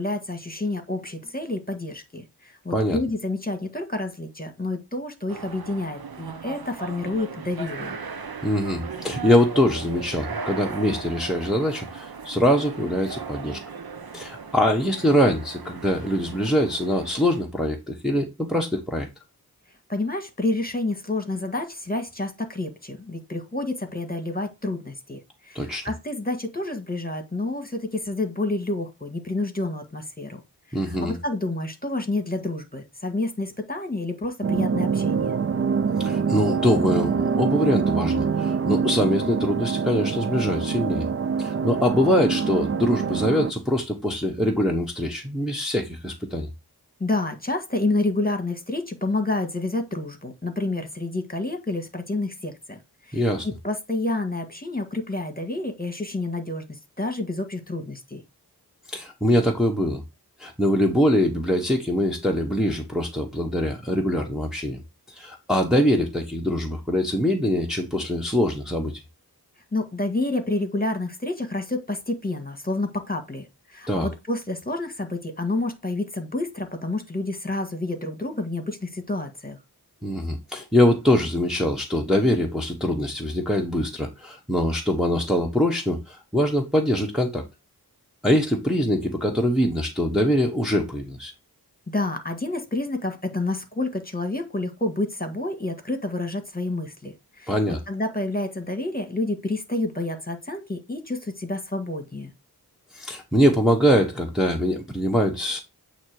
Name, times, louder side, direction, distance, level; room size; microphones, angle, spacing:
voice 1, 0.0-8.0 19.9-30.4 30.7-35.3 47.0-56.6 57.0-58.2 69.7-79.6 91.9-97.5 97.9-102.3, left 2 dB, 20° left, 1.7 m, -29 dB
sound 1, 5.3-17.5, right 5 dB, 65° right, 0.8 m, -37 dB
voice 2, 8.4-13.6 14.1-19.1 25.5-25.9 30.7-31.2 36.0-41.1 41.4-46.5 53.1-53.5 58.9-60.0 60.4-64.8 65.2-68.9 73.9-74.1 80.0-87.4 88.2-91.3 97.5-97.8 102.9-105.6, equal, ahead, 1.3 m, -23 dB
sound 2, 34.4-43.5, right 6 dB, 35° right, 0.4 m, -25 dB
8.4 x 2.9 x 4.7 m
wide cardioid pair, 45°, 39 cm